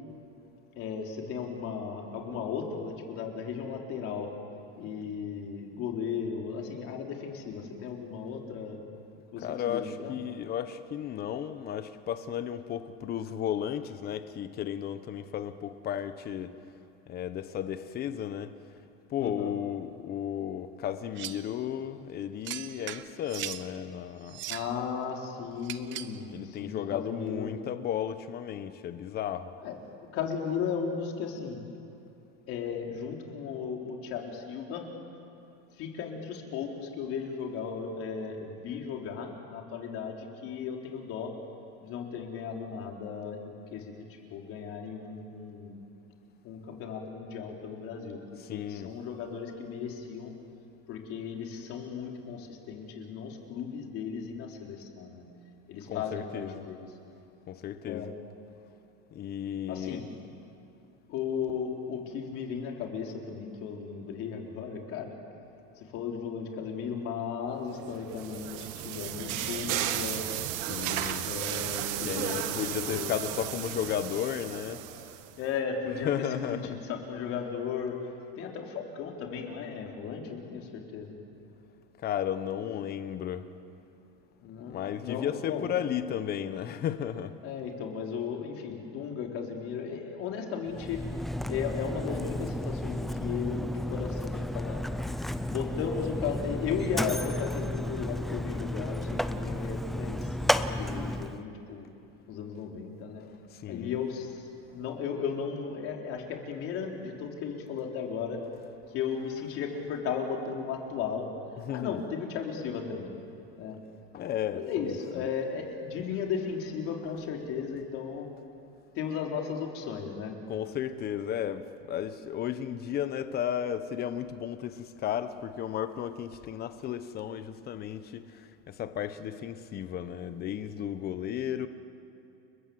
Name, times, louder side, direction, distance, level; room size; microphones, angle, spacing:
voice 1, 0.8-4.3 4.8-8.8 9.3-10.1 19.2-19.5 24.5-27.5 29.6-31.6 32.5-34.8 35.8-41.3 41.8-45.8 46.4-48.2 48.5-50.3 50.9-55.2 55.7-56.9 57.9-58.1 59.7-60.0 61.1-65.2 65.8-70.2 71.2-73.2 75.4-78.0 78.4-81.2 84.4-85.7 87.4-91.0 91.5-94.8 95.3-101.9 102.3-103.2 103.7-104.3 104.7-108.4 108.9-111.3 111.7-113.1 113.6-113.8 114.5-118.3 118.9-120.3, left 6 dB, 45° left, 3.8 m, -35 dB
voice 2, 9.4-16.5 17.1-18.5 19.1-24.4 26.3-29.5 48.4-48.9 55.9-56.7 57.5-58.1 59.1-60.1 70.7-71.3 72.0-74.8 75.8-76.8 82.0-83.5 84.7-87.3 103.5-104.0 111.6-112.0 114.1-115.3 117.0-117.2 120.5-131.7, left 10 dB, 30° left, 1.1 m, -34 dB
sound 1, 21.2-21.5 22.4-23.7 24.2-24.8 25.6-26.2, right 13 dB, 40° right, 1.0 m, -39 dB
sound 2, 67.8-75.4, right 12 dB, 65° right, 1.7 m, -34 dB
Mechanisms, 90.7-101.4, left 1 dB, ahead, 0.5 m, -33 dB
30.0 x 21.0 x 7.9 m
supercardioid pair, 150°, 30 cm